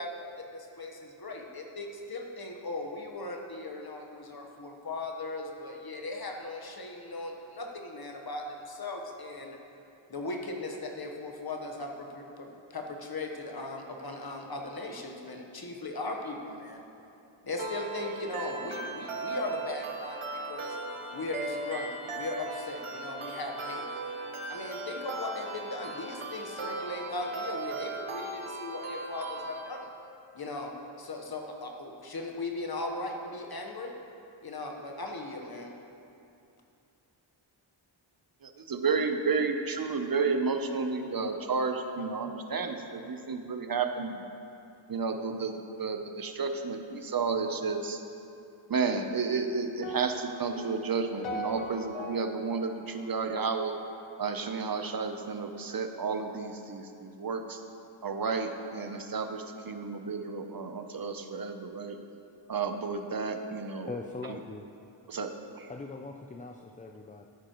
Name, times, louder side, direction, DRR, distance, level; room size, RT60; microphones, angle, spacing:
voice 1, 0.0-9.6 10.1-16.8 17.4-20.8 21.1-23.8 24.5-29.9 30.3-30.7 31.0-33.9 34.4-35.7, left 2 dB, 50° left, 1 dB, 1.2 m, -38 dB
sound 1, 17.6-29.6, right 2 dB, 75° right, 1.3 m, -38 dB
voice 2, 38.4-44.2 44.9-48.0 48.7-53.7 54.2-57.6 58.0-62.0 62.5-63.9 65.1-65.3 65.6-65.7, right 4 dB, 45° right, 6 dB, 0.8 m, -32 dB
sound 2, 49.8-54.1, equal, 70° left, 1.0 m, -41 dB
voice 3, 63.9-64.6 65.7-67.3, left 3 dB, 20° left, 3 dB, 0.4 m, -41 dB
13.0 x 9.7 x 3.1 m, 2.7 s
wide cardioid pair, 85°, 48 cm